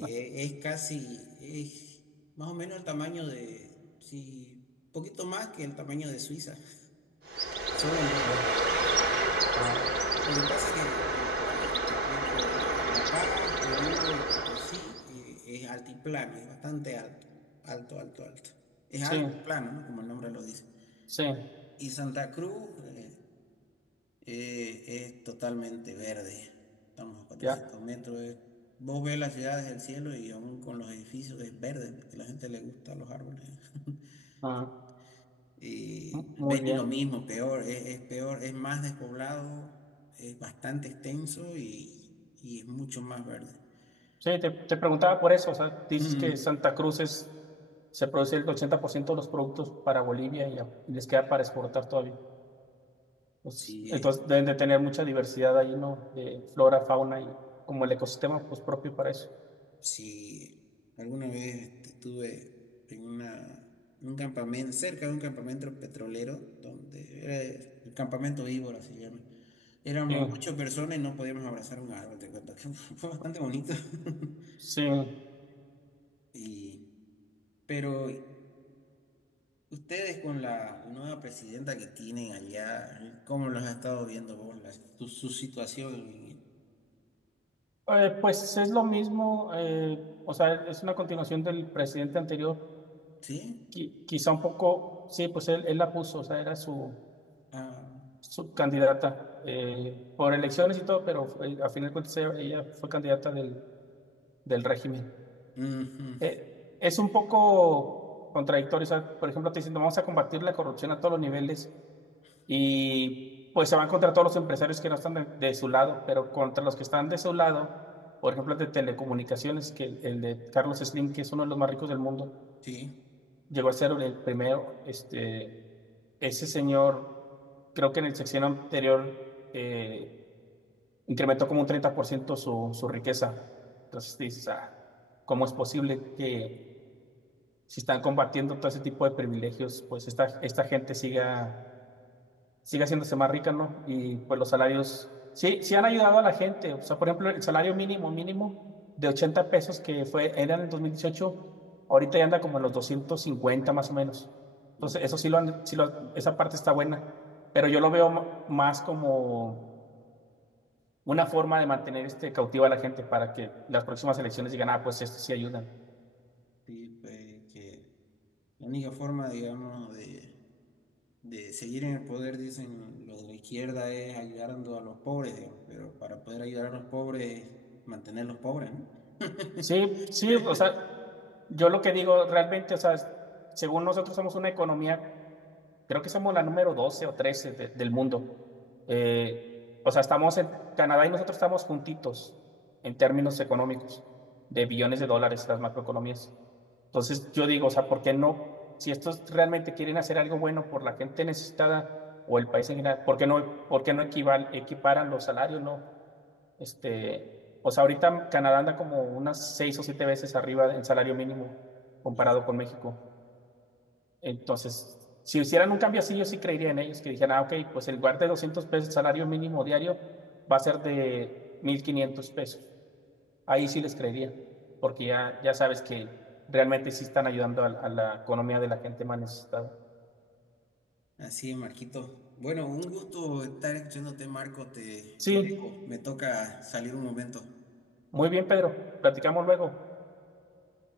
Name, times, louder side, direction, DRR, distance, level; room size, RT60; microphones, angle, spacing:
voice 1, 0.0-2.0 2.4-3.7 4.0-4.6 4.9-6.8 7.7-8.4 8.8-8.9 10.3-17.2 17.6-18.5 18.9-20.6 21.8-23.1 24.3-26.5 27.0-28.4 28.8-34.3 35.1-35.2 35.6-39.7 40.2-42.0 42.4-43.6 46.0-46.4 53.6-54.1 59.8-60.5 61.0-62.5 62.9-63.6 64.0-69.2 69.6-74.6 76.3-76.8 77.7-78.2 79.7-86.5 93.2-93.6 97.5-98.1 105.6-106.2 112.2-112.3 122.6-123.0 154.8-155.1 166.7-167.8 168.6-170.3 171.2-177.5 177.9-178.9 179.2-179.7 180.3-180.6 212.0-212.2 231.2-237.5, left 2 dB, 40° left, 8 dB, 0.7 m, -38 dB
Bird, 7.3-15.0, right 2 dB, 60° right, 1.2 m, -29 dB
voice 2, 9.6-9.9 19.1-19.3 21.1-21.4 27.4-27.6 34.4-34.7 36.1-36.8 44.2-47.2 47.9-52.2 53.4-57.3 57.7-59.2 70.1-70.3 74.7-75.1 87.9-92.6 93.8-94.8 95.1-97.0 98.4-99.2 99.4-103.6 104.5-105.1 106.2-106.4 106.8-107.9 108.3-111.6 112.5-113.2 113.5-117.7 118.2-122.3 123.5-125.5 126.2-127.0 127.8-129.1 129.5-130.1 131.1-133.4 133.9-134.7 135.3-136.5 137.7-141.6 142.7-145.0 145.4-148.5 149.0-151.4 151.9-154.2 154.8-157.0 157.5-159.6 161.1-165.7 179.6-180.7 181.5-183.0 183.6-185.1 185.9-188.2 188.9-189.4 189.8-190.5 190.8-192.3 192.8-193.8 194.5-196.3 196.9-198.4 198.8-201.9 202.3-205.8 206.6-207.2 207.6-211.5 212.0-212.9 214.2-214.8 215.3-220.0 220.5-221.3 221.6-222.5 223.5-224.3 224.8-226.1 226.5-229.7 235.2-235.5 238.1-238.7 239.0-239.7, left 1 dB, 20° right, 6 dB, 0.6 m, -27 dB
27.5 x 23.0 x 8.9 m, 2.6 s
head